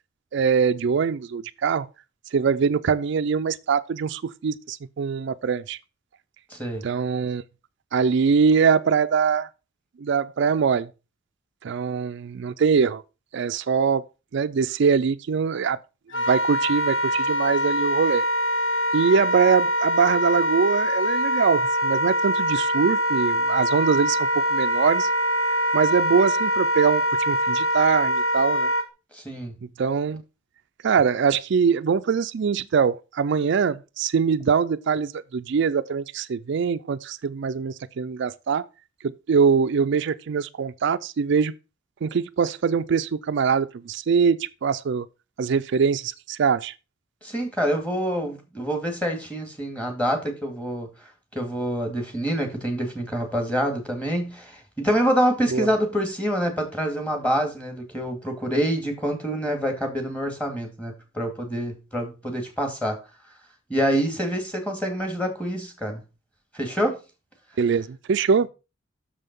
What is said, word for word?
é, de ônibus ou de carro, você vai ver no caminho ali uma estátua de um surfista, assim, com uma prancha. Sei. Então, ali é a praia da, da Praia Mole. Então, não tem erro. É só, né, descer ali que não, a, vai curtir, vai curtir demais ali o rolê. E a, praia, a Barra da Lagoa, ela é legal, assim, mas não é tanto de surf, as ondas ali são um pouco menores, mas é boa, assim, para pegar um, curtir um fim de tarde e tal, né? Sim. Então, cara, acho que vamos fazer o seguinte, Théo. Amanhã, você me dá os detalhes do dia, exatamente que você vem, quanto você mais ou menos está querendo gastar, que eu, eu, eu mexo aqui meus contatos e vejo com o que, que posso fazer um preço camarada para você, tipo, passo as referências, o que, que você acha? Sim, cara, eu vou, eu vou ver certinho, assim, a data que eu vou, que eu vou definir, né? Que eu tenho que definir com a rapaziada também. E também vou dar uma Boa. pesquisada por cima, né? Para trazer uma base, né? Do que eu procurei e de quanto, né, vai caber no meu orçamento, né? Para eu poder, para poder te passar. E aí você vê se você consegue me ajudar com isso, cara. Fechou? Beleza. Fechou.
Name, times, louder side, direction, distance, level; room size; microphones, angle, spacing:
voice 1, 0.3-1.9 2.3-5.8 6.8-7.4 7.9-9.5 10.0-10.9 11.6-13.0 13.3-14.0 14.3-15.8 16.3-18.2 18.9-25.1 25.7-28.7 29.8-30.2 30.8-38.7 39.0-41.5 42.0-45.1 45.4-46.7 55.5-55.7 67.6-68.5, right 6 dB, 65° right, 0.4 m, -23 dB
voice 2, 6.5-6.8 29.1-29.6 47.2-50.9 51.3-63.0 63.7-66.0 66.5-67.0, equal, 5° left, 2.0 m, -26 dB
Wind instrument woodwind instrument, 16.1-28.9, equal, 75° left, 1.5 m, -23 dB
6.7 x 5.5 x 5.3 m
head